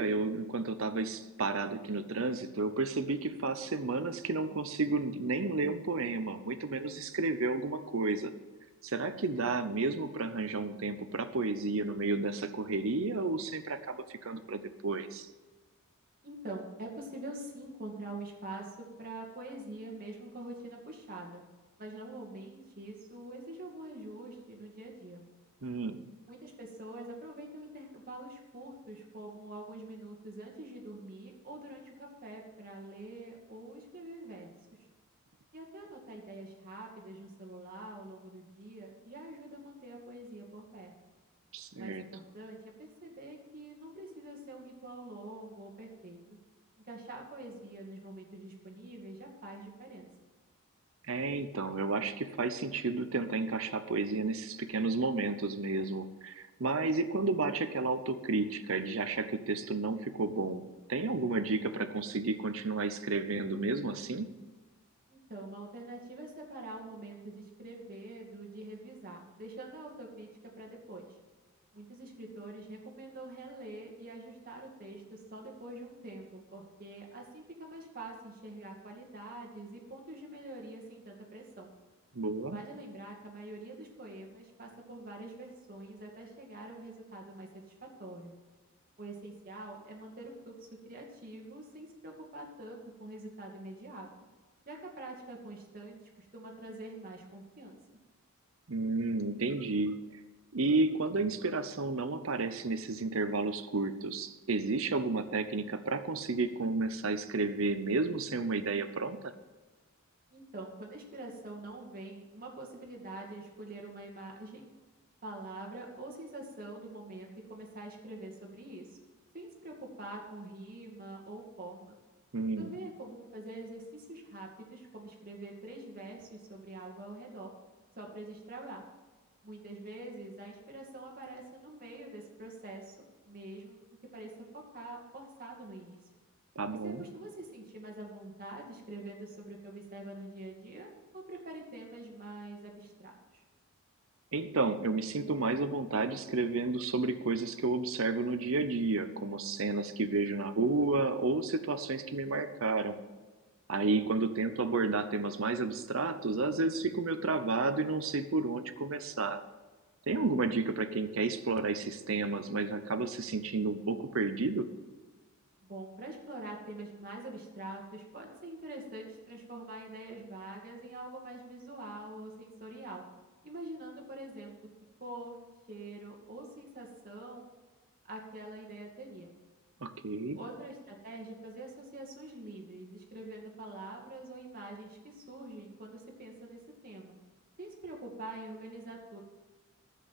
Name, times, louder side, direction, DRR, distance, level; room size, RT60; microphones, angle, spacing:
voice 1, 0.0-8.3 8.8-15.3 25.6-26.0 41.5-42.0 51.1-64.3 82.1-82.6 98.7-100.0 100.5-109.3 122.3-122.7 136.6-137.0 144.3-153.0 153.7-159.4 160.1-164.6 179.8-180.4, right 3 dB, 65° right, 11 dB, 0.8 m, -32 dB
voice 2, 16.2-21.4 21.8-25.2 26.3-34.8 35.5-40.9 41.7-46.2 46.9-50.1 65.1-70.3 70.6-71.1 71.7-81.7 82.5-88.3 89.0-94.1 94.7-96.0 96.3-98.0 110.3-114.7 115.2-119.0 119.3-122.0 122.6-127.5 128.0-128.8 129.4-133.8 134.1-136.0 136.8-143.4 165.6-173.0 173.4-174.5 175.0-175.4 175.7-177.4 178.1-179.3 180.4-187.1 187.6-189.2, right 2 dB, 40° right, 0 dB, 2.4 m, -45 dB
10.0 x 7.6 x 7.5 m, 1.3 s
head